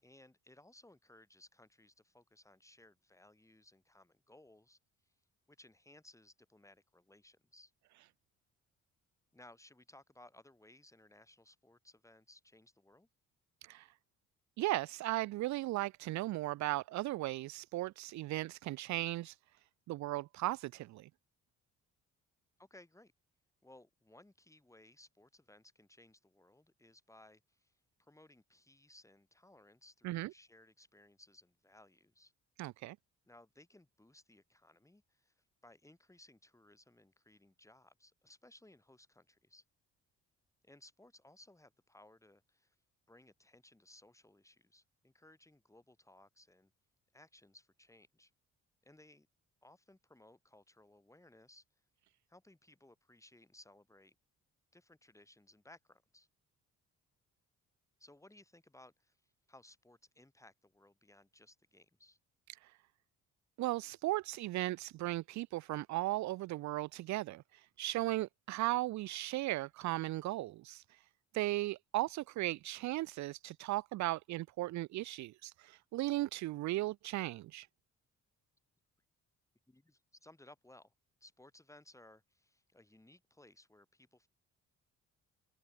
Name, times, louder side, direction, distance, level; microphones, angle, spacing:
voice 1, 0.0-5.1 5.5-7.7 9.3-13.1 22.6-23.1 23.6-27.7 28.0-32.3 33.2-39.6 40.6-42.8 43.1-46.7 47.1-48.3 48.8-49.3 49.6-51.6 52.3-54.1 54.7-56.3 58.0-62.2 79.7-80.9 81.2-84.3, left 1 dB, 10° left, 4.5 m, -62 dB
voice 2, 13.6-13.9 14.6-19.4 19.9-21.1 30.0-30.3 32.6-33.0 62.6-62.7 63.6-71.0 71.3-77.7, right 17 dB, 70° right, 0.5 m, -37 dB
cardioid pair, 90°, 30 cm